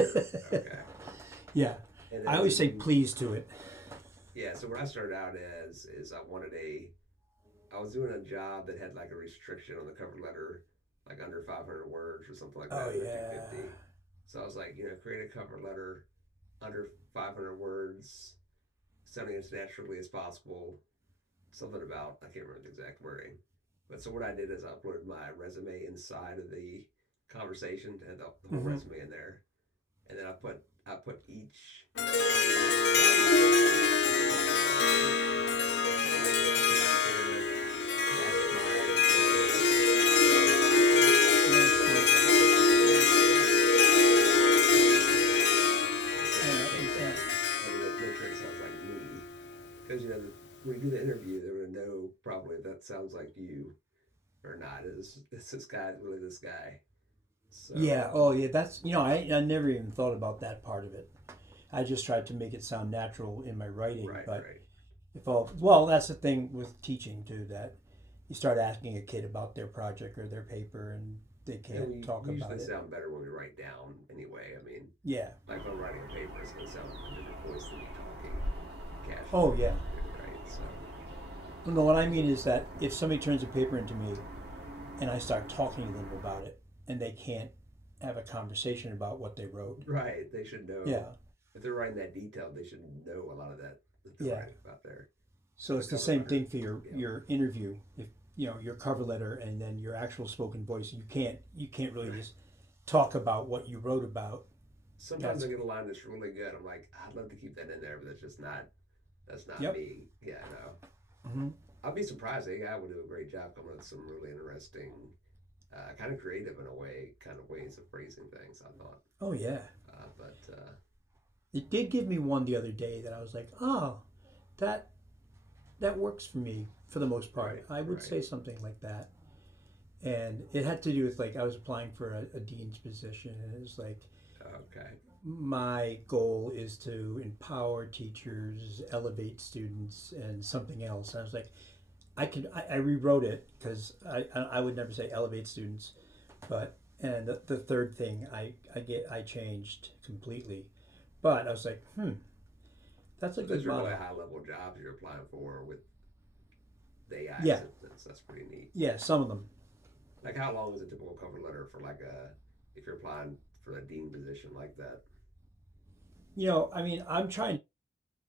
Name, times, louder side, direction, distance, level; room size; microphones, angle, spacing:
voice 1, 0.0-0.7 1.0-4.0 12.7-13.7 28.5-28.8 41.5-42.1 46.4-47.1 57.7-64.4 65.1-67.7 68.3-71.2 71.5-72.7 75.0-75.4 79.3-79.8 81.7-84.2 85.0-86.6 86.9-87.5 88.0-89.8 90.9-91.1 94.2-94.5 95.6-98.1 98.4-102.3 102.9-104.4 105.2-105.3 109.6-109.8 111.2-111.6 119.2-119.7 121.5-124.0 124.6-124.9 125.8-129.1 130.0-134.0 135.2-141.7 142.2-145.9 146.4-146.7 147.0-150.6 151.2-152.2 153.2-153.9 157.4-157.6 158.7-159.5 166.4-167.6, right 1 dB, 15° right, 0.3 m, -33 dB
voice 2, 2.1-2.8 4.3-6.9 7.7-10.6 11.1-13.7 14.3-16.0 16.6-18.3 19.0-20.8 21.5-23.4 23.9-26.9 27.3-29.4 30.1-31.8 32.5-35.4 36.0-37.5 38.1-39.9 40.2-41.2 41.7-43.8 44.7-45.4 46.1-49.3 49.8-50.4 50.6-53.7 54.4-56.8 57.5-58.3 64.0-64.6 71.7-74.9 75.5-78.5 79.0-79.3 80.1-80.8 81.7-82.2 89.8-91.0 91.5-93.8 94.0-95.0 95.6-96.4 96.8-97.0 102.0-102.2 105.0-108.7 109.3-110.8 111.8-115.1 115.7-119.0 119.9-120.8 127.3-128.1 134.4-135.0 153.4-155.8 157.1-157.5 158.0-158.7 160.2-162.3 162.7-163.4 163.6-165.0, right 1 dB, 85° right, 1.3 m, -42 dB
Harp, 32.0-49.2, left 4 dB, 75° left, 0.5 m, -25 dB
sound 1, 75.5-86.4, equal, 65° right, 1.0 m, -41 dB
3.3 x 2.1 x 3.4 m
head